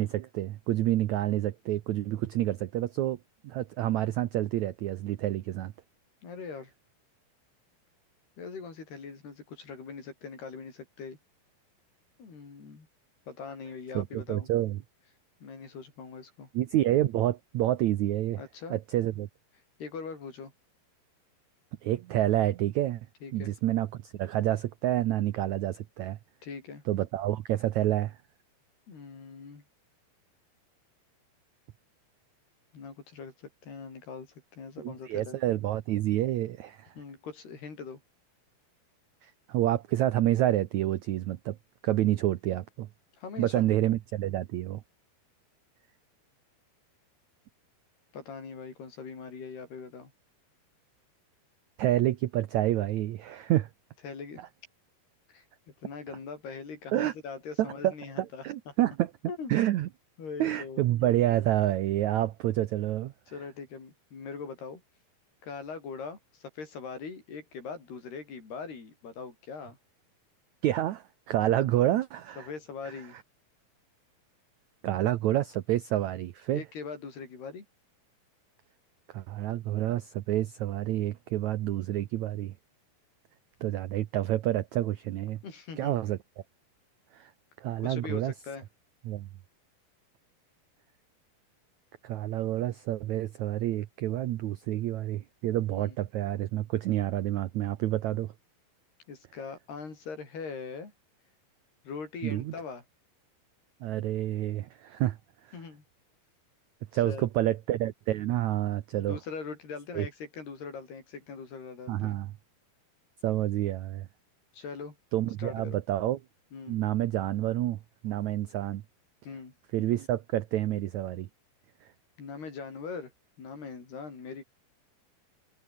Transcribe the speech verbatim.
नहीं सकते, कुछ भी निकाल नहीं सकते, कुछ भी कुछ नहीं कर सकते, बस वो ह- हमारे साथ चलती रहती है असली थैली के साथ। अरे यार, ऐसी कौन सी थैली है जिसमें से कुछ रख भी नहीं सकते, निकाल भी नहीं सकते? हम्म, पता नहीं भैया, आप ही सोचो बताओ। सोचो। मैं नहीं सोच पाऊंगा इसको। इजी है ये, बहुत बहुत इजी है ये। अच्छा, अच्छे से सोचो। एक और बार पूछो। एक थैला है, ठीक है, ठीक है। जिसमें ना कुछ रखा जा सकता है ना निकाला जा सकता है। ठीक है। तो बताओ वो कैसा थैला है। हम्म, ना कुछ रख सकते हैं ना निकाल सकते हैं, ऐसा कौन सा इजी है थैला है? सर, बहुत इजी है ये। हम्म, कुछ हिंट दो। वो आपके साथ हमेशा रहती है वो चीज़, मतलब कभी नहीं छोड़ती आपको। बस हमेशा? अंधेरे में चले जाती है वो। पता नहीं भाई, कौन सा बीमारी है, यहाँ पे बताओ। थैले की परछाई भाई। थैले की? इतना गंदा पहेली कहाँ से लाते हो, समझ नहीं आता। वही तो। बढ़िया था भाई, आप पूछो चलो। चलो ठीक है, मेरे को बताओ। काला घोड़ा, सफेद सवारी, एक के बाद दूसरे की बारी, बताओ क्या? क्या? काला घोड़ा। सफेद सवारी, काला घोड़ा सफेद सवारी फिर। एक के बाद दूसरे की बारी। काला घोड़ा सफेद सवारी, एक के बाद दूसरे की बारी। तो ज्यादा ही टफ है, पर अच्छा क्वेश्चन है ये। क्या हो सकता है? काला कुछ भी हो घोड़ा सकता है। स... काला घोड़ा सफेद सवारी, एक के बाद दूसरे की बारी। ये तो बहुत हम्म, टफ है यार, इसमें कुछ नहीं आ रहा दिमाग में, आप ही बता दो। इसका आंसर है रोटी एंड दूध। तवा। अरे। अच्छा, उसको चल, पलटते रहते हैं ना, हाँ चलो। दूसरा रोटी डालते हैं ना, सही। एक सेकते हैं दूसरा डालते हैं, एक सेकते हैं दूसरा हाँ डालते हैं। हाँ, समझ ही आ रहा है। चलो, तो मुझे स्टार्ट आप करो। बताओ। हम्म। ना मैं जानवर हूँ ना मैं इंसान, हम्म। फिर भी सब करते हैं मेरी सवारी। ना मैं जानवर, ना मैं इंसान, मेरी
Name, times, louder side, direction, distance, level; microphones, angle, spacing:
voice 1, 0.0-3.2 3.4-5.7 13.9-14.8 16.5-18.4 18.7-19.3 21.8-23.0 23.3-26.2 26.9-28.2 34.8-36.9 39.2-41.6 41.8-42.9 43.4-44.8 51.8-53.7 56.9-57.1 57.6-59.1 59.5-59.9 60.4-63.1 70.6-72.5 74.8-76.6 79.1-82.5 83.6-85.4 85.8-86.2 87.1-87.3 87.6-88.3 89.0-89.3 92.0-98.3 102.2-102.5 103.8-105.2 106.9-109.2 109.9-110.1 111.9-112.3 113.2-114.1 115.1-116.2 116.7-118.8 119.7-121.3, right 13 dB, 80° right, 1.6 m, -28 dB
voice 2, 6.2-6.7 8.4-11.2 12.2-12.9 13.3-14.5 15.4-16.5 18.4-18.8 19.8-20.5 23.2-23.5 26.4-26.8 28.9-29.6 32.7-35.4 37.0-38.0 43.2-43.7 48.1-50.1 54.0-54.4 55.3-55.5 55.8-58.7 59.3-59.5 60.2-60.9 63.3-64.8 65.4-69.8 72.4-73.2 76.5-77.6 85.4-86.0 87.8-88.7 95.7-96.0 99.1-100.9 101.8-102.8 105.5-105.8 107.0-107.2 109.0-112.2 114.5-115.0 115.4-115.8 116.5-116.8 119.3-119.5 122.2-123.1 123.4-124.4, left 5 dB, 80° left, 8.3 m, -41 dB
omnidirectional pair, 4.5 m